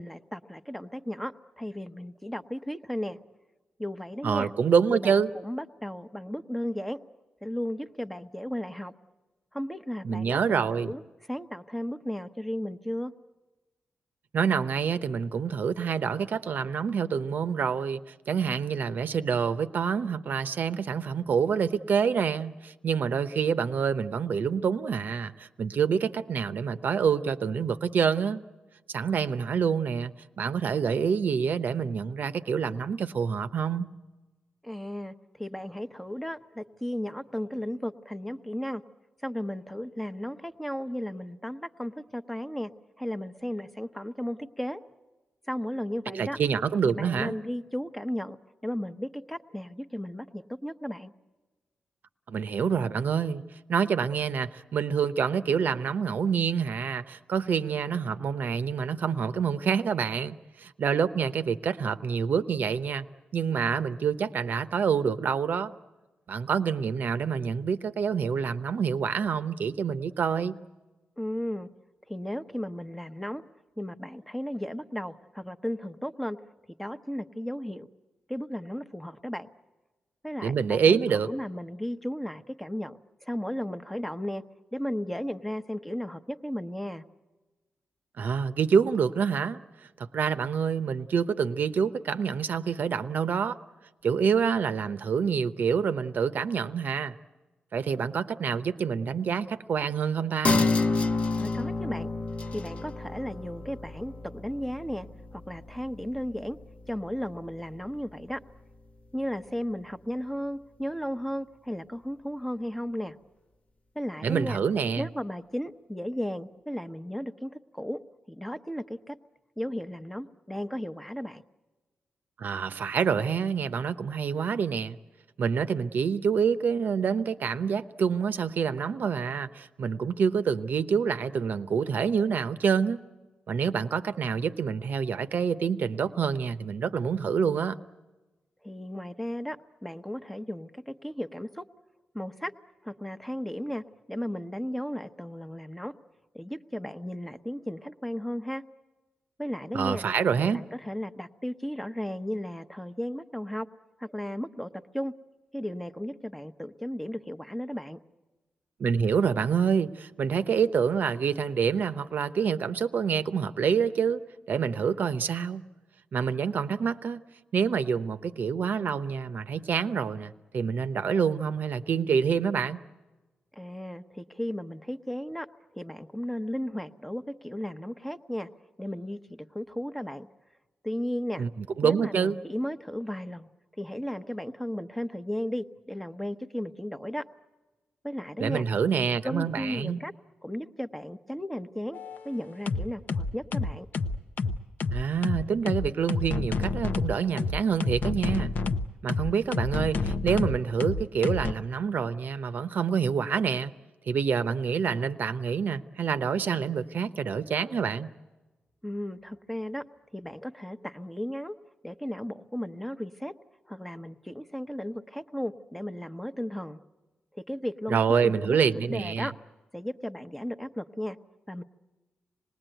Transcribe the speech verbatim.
lại tập lại cái động tác nhỏ thay vì mình chỉ đọc lý thuyết thôi nè. Dù vậy đó nha, Ờ, cũng đúng thì đó bạn chứ, cũng bắt đầu bằng bước đơn giản sẽ luôn giúp cho bạn dễ quay lại học. Không biết là mình bạn đã nhớ từng rồi. thử sáng tạo thêm bước nào cho riêng mình chưa? Nói nào ngay á, thì mình cũng thử thay đổi cái cách làm nóng theo từng môn rồi, chẳng hạn như là vẽ sơ đồ với toán hoặc là xem cái sản phẩm cũ với lời thiết kế nè. Nhưng mà đôi khi á bạn ơi, mình vẫn bị lúng túng à, mình chưa biết cái cách nào để mà tối ưu cho từng lĩnh vực hết trơn á. Sẵn đây mình hỏi luôn nè, bạn có thể gợi ý gì á để mình nhận ra cái kiểu làm nóng cho phù hợp không? À, thì bạn hãy thử đó là chia nhỏ từng cái lĩnh vực thành nhóm kỹ năng. Xong rồi mình thử làm nóng khác nhau như là mình tóm tắt công thức cho toán nè, hay là mình xem lại sản phẩm cho môn thiết kế. Sau mỗi lần như Hay vậy là đó, chia nhỏ cũng thì được nữa bạn hả? nên ghi chú cảm nhận để mà mình biết cái cách nào giúp cho mình bắt nhịp tốt nhất đó bạn. Ờ, mình hiểu rồi bạn ơi. Nói cho bạn nghe nè, mình thường chọn cái kiểu làm nóng ngẫu nhiên hà, có khi nha nó hợp môn này nhưng mà nó không hợp cái môn khác các bạn. Đôi lúc nha, cái việc kết hợp nhiều bước như vậy nha, nhưng mà mình chưa chắc là đã tối ưu được đâu đó. Bạn có kinh nghiệm nào để mà nhận biết các cái dấu hiệu làm nóng hiệu quả không? Chỉ cho mình với coi. Ừm, thì nếu khi mà mình làm nóng nhưng mà bạn thấy nó dễ bắt đầu hoặc là tinh thần tốt lên thì đó chính là cái dấu hiệu, cái bước làm nóng nó phù hợp đó bạn. Với Để lại mình để bạn hãy ý mới thử được. mà mình ghi chú lại cái cảm nhận sau mỗi lần mình khởi động nè, để mình dễ nhận ra xem kiểu nào hợp nhất với mình nha. À, ghi chú cũng được nữa hả? Thật ra là bạn ơi, mình chưa có từng ghi chú cái cảm nhận sau khi khởi động đâu đó. Chủ yếu á, là làm thử nhiều kiểu rồi mình tự cảm nhận hà. Vậy thì bạn có cách nào giúp cho mình đánh giá khách quan hơn không ta? Ờ, có chứ bạn, thì bạn có thể là dùng cái bảng tự đánh giá nè, hoặc là thang điểm đơn giản cho mỗi lần mà mình làm nóng như vậy đó. Như là xem mình học nhanh hơn, nhớ lâu hơn hay là có hứng thú hơn hay không nè. Với lại Để đó mình nha, thử nếu nè. mà bài chính dễ dàng với lại mình nhớ được kiến thức cũ thì đó chính là cái cách dấu hiệu làm nóng đang có hiệu quả đó bạn. À, phải rồi ha, nghe bạn nói cũng hay quá đi nè. Mình á thì mình chỉ chú ý cái đến cái cảm giác chung á sau khi làm nóng thôi à, mình cũng chưa có từng ghi chú lại từng lần cụ thể như thế nào hết trơn á. Mà nếu bạn có cách nào giúp cho mình theo dõi cái tiến trình tốt hơn nha, thì mình rất là muốn thử luôn á. Thì ngoài ra đó, bạn cũng có thể dùng các cái ký hiệu cảm xúc, màu sắc hoặc là thang điểm nè để mà mình đánh dấu lại từng lần làm nóng để giúp cho bạn nhìn lại tiến trình khách quan hơn ha. Với lại đó Ờ, nha, phải rồi thì ha. bạn có thể là đặt tiêu chí rõ ràng như là thời gian bắt đầu học hoặc là mức độ tập trung. Cái điều này cũng giúp cho bạn tự chấm điểm được hiệu quả nữa đó bạn. Mình hiểu rồi bạn ơi, mình thấy cái ý tưởng là ghi thang điểm nè hoặc là ký hiệu cảm xúc á, nghe cũng hợp lý đó chứ, để mình thử coi làm sao. Mà mình vẫn còn thắc mắc á, nếu mà dùng một cái kiểu quá lâu nha mà thấy chán rồi nè, thì mình nên đổi luôn không hay là kiên trì thêm á bạn? À, thì khi mà mình thấy chán đó thì bạn cũng nên linh hoạt đổi qua cái kiểu làm nóng khác nha để mình duy trì được hứng thú đó bạn. Tuy nhiên nè, Ừm, cũng nếu đúng đó mà mình chứ. chỉ mới thử vài lần thì hãy làm cho bản thân mình thêm thời gian đi để làm quen trước khi mình chuyển đổi đó. Với lại đó Để nha, mình thử thì nè, cảm luân ơn phiên nhiều bạn. cách cũng giúp cho bạn tránh nhàm chán với nhận ra kiểu nào phù hợp nhất đó bạn. À, tính ra cái việc luân phiên nhiều cách á, cũng đỡ nhàm chán hơn thiệt đó nha. Mà không biết các bạn ơi, nếu mà mình thử cái kiểu là làm nóng rồi nha mà vẫn không có hiệu quả nè, thì bây giờ bạn nghĩ là nên tạm nghỉ nè, hay là đổi sang lĩnh vực khác cho đỡ chán hả bạn? Ừm, thật ra đó thì bạn có thể tạm nghỉ ngắn để cái não bộ của mình nó reset hoặc là mình chuyển sang cái lĩnh vực khác luôn để mình làm mới tinh thần. Thì cái việc luân Rồi, phiên mình thử đổi liền chủ đây đề nè. đó sẽ giúp cho bạn giảm được áp lực nha và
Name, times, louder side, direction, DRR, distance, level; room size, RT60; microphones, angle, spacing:
voice 1, 0.0-3.2 3.8-4.5 4.9-7.0 7.4-8.9 9.5-11.0 11.3-13.1 34.6-38.8 39.2-42.7 43.0-44.8 45.5-46.4 46.9-48.4 48.6-51.1 71.2-71.7 72.1-73.4 73.8-76.4 76.8-77.9 78.3-79.5 80.2-84.4 84.7-87.0 101.3-102.1 102.5-105.1 105.3-106.6 106.9-108.4 109.1-113.1 113.9-114.6 115.0-118.0 118.3-119.2 119.6-121.4 138.6-139.6 139.8-141.6 142.1-142.5 142.8-143.8 144.1-145.9 146.3-148.6 149.4-150.0 150.5-153.7 154.0-154.7 154.9-155.1 155.5-158.0 173.6-175.5 175.7-178.5 178.8-180.3 180.8-181.4 181.8-183.5 183.8-187.2 188.0-188.7 189.2-190.1 190.4-192.0 192.2-193.9 208.8-209.8 210.1-211.6 211.8-213.3 213.7-216.8 217.3-219.3 219.7-221.2 221.5-221.6, equal, 5° left, 9 dB, 1.0 m, -35 dB
voice 2, 4.2-5.3 10.0-10.9 14.3-18.0 18.3-28.4 28.9-33.9 46.1-47.4 52.3-53.4 53.7-63.1 63.3-65.7 66.3-70.6 80.4-81.3 88.2-89.6 90.0-93.6 94.0-97.1 97.7-100.7 114.2-115.1 122.4-125.0 125.4-133.0 133.5-137.8 149.7-150.6 158.8-164.2 164.5-165.6 166.1-167.2 167.5-172.8 181.4-182.4 188.4-190.0 194.9-198.5 199.0-203.7 204.1-208.1 217.9-219.3, right 6 dB, 65° right, 12 dB, 0.9 m, -27 dB
sound 1, 100.4-107.5 107.8-107.9, left 3 dB, 40° left, 1.1 m, -30 dB
sound 2, 191.9-192.2 192.7-201.5, left 3 dB, 65° left, 0.8 m, -28 dB
26.5 x 19.5 x 9.2 m, 1.2 s
cardioid pair, 85°, 3 cm